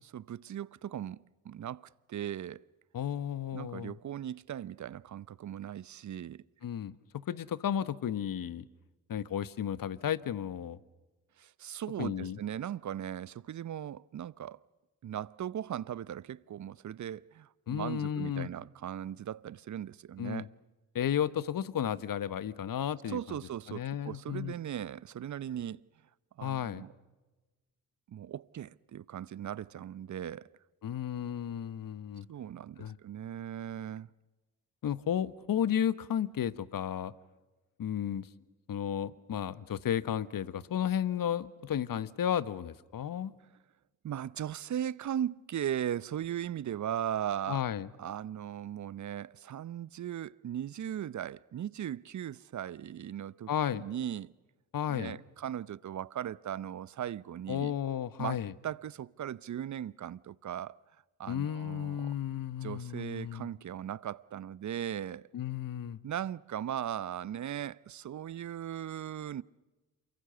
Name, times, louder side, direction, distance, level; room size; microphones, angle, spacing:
voice 1, 0.0-1.2 1.4-2.6 3.5-6.4 11.4-14.6 15.0-20.5 23.1-25.8 26.4-26.9 28.1-30.5 32.3-34.1 44.0-47.6 48.0-54.3 54.9-57.7 58.2-60.8 61.2-62.1 62.6-65.3 66.0-69.4, right 10 dB, 40° right, 0.7 m, -38 dB
voice 2, 2.9-3.9 6.6-8.7 9.1-10.8 12.0-12.4 17.7-18.5 20.2-20.5 20.9-23.2 23.7-24.5 26.4-26.9 30.8-32.3 32.8-33.0 34.8-37.1 37.8-38.3 38.7-43.3 47.5-47.9 53.5-53.9 54.7-55.2 57.5-58.5 61.3-63.5 65.3-66.0, left 9 dB, 50° left, 1.2 m, -33 dB
28.0 x 23.5 x 6.9 m
hypercardioid pair, 45°, 44 cm